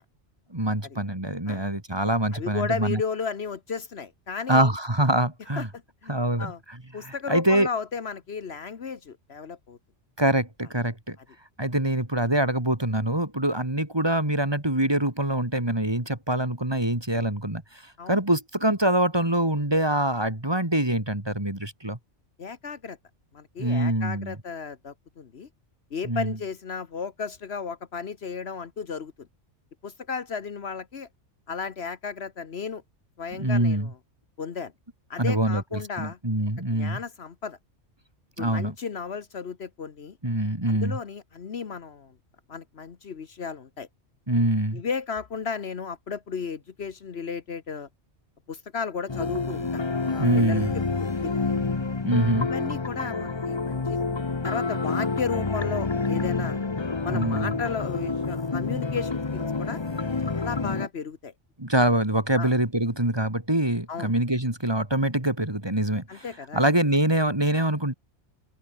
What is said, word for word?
మంచి అది. పనండి అది. నే ఆ! అది చాలా మంచి అవి పనంటే గూడా మన వీడియోలు అన్నీ వచ్చేస్తున్నాయి. కానీ ఆ! అవును. ఆ! పుస్తక అయితే రూపంలో అవుతే మనకి లాంగ్వేజ్ డెవలప్ అవుతుంది. కరెక్ట్. ఆ! కరెక్ట్. అది. అయితే నేనిప్పుడు అదే అడగబోతున్నాను. ఇప్పుడు అన్నీ కూడా మీరన్నట్టు వీడియో రూపంలో ఉంటాయి. మనం ఏం చెప్పాలనుకున్నా, ఏం చేయాలనుకున్నా. కానీ అవును. పుస్తకం చదవటంలో ఉండే ఆ అడ్వాంటేజ్ ఏంటంటారు మీ దృష్టిలో? ఏకాగ్రత. మనకి హ్మ్. ఏకాగ్రత దక్కుతుంది. ఏ పని హ్మ్. చేసినా ఫోకస్డ్‌గా ఒక పని చేయడం అంటూ జరుగుతుంది. ఈ పుస్తకాలు చదివిన వాళ్ళకి అలాంటి ఏకాగ్రత నేను స్వయంగా హ్మ్. నేను పొందాను. అదే అనుభవంలో కాకుండా తెలుసుకున్నారు. హ్మ్. ఒక హ్మ్. జ్ఞాన సంపద. ఇప్పుడు అవును. మంచి నవల్స్ చదివితే కొన్ని, హ్మ్. హ్మ్. అందులోని అన్నీ మనం మనకి మంచి విషయాలుంటాయి. హ్మ్. ఇవే కాకుండా నేను అప్పుడప్పుడు ఈ ఎడ్యుకేషన్ రిలేటెడ్ పుస్తకాలు కూడా చదువుతూ ఉంటాను. మా పిల్లలకి హ్మ్. చెప్తూ ఉండేదాన్ని. హుహు. ఇవన్నీ కూడా మనకి మంచి తర్వాత వాక్య రూపంలో ఏదైనా మన మాటల విషయం కమ్యూనికేషన్ స్కిల్స్ కూడా చాలా బాగా పెరుగుతాయి. చాలా బాగుంది. ఆ! వొకాబ్యులరీ పెరుగుతుంది కాబట్టి అవును. కమ్యూనికేషన్ స్కిల్ ఆటోమేటిక్‌గా పెరుగుతాయి. నిజమే. అంతే కదా! అలాగే నేనే నేనేమనుకుంటానంటే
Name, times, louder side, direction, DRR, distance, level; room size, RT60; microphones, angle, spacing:
voice 1, 0.5-3.0 4.5-5.7 6.1-6.8 7.0-7.7 10.2-11.2 11.6-17.6 18.1-22.0 23.6-24.4 26.0-26.4 33.4-33.9 35.2-37.0 38.4-38.7 40.2-41.0 44.3-44.8 50.2-50.7 52.0-52.5 57.1-57.5 61.6-66.3 66.5-67.9, right 1 dB, 20° right, 2.8 m, -24 dB
voice 2, 2.3-4.7 5.6-5.7 6.0-6.6 6.9-9.8 18.0-18.2 22.4-23.0 23.3-25.5 25.9-29.3 29.8-31.1 31.5-32.8 33.2-34.0 34.4-34.7 35.1-36.2 36.7-37.6 38.4-40.2 40.7-42.2 42.5-43.9 44.7-47.9 48.5-49.8 50.1-51.5 52.5-54.0 54.4-56.6 57.0-59.8 60.3-61.3 62.4-62.5 63.9-64.1 66.1-66.6, left 5 dB, 60° left, 1.4 m, -34 dB
sound 1, 49.1-60.9, left 4 dB, 25° left, 0.9 m, -28 dB
open air
omnidirectional pair, 1.2 m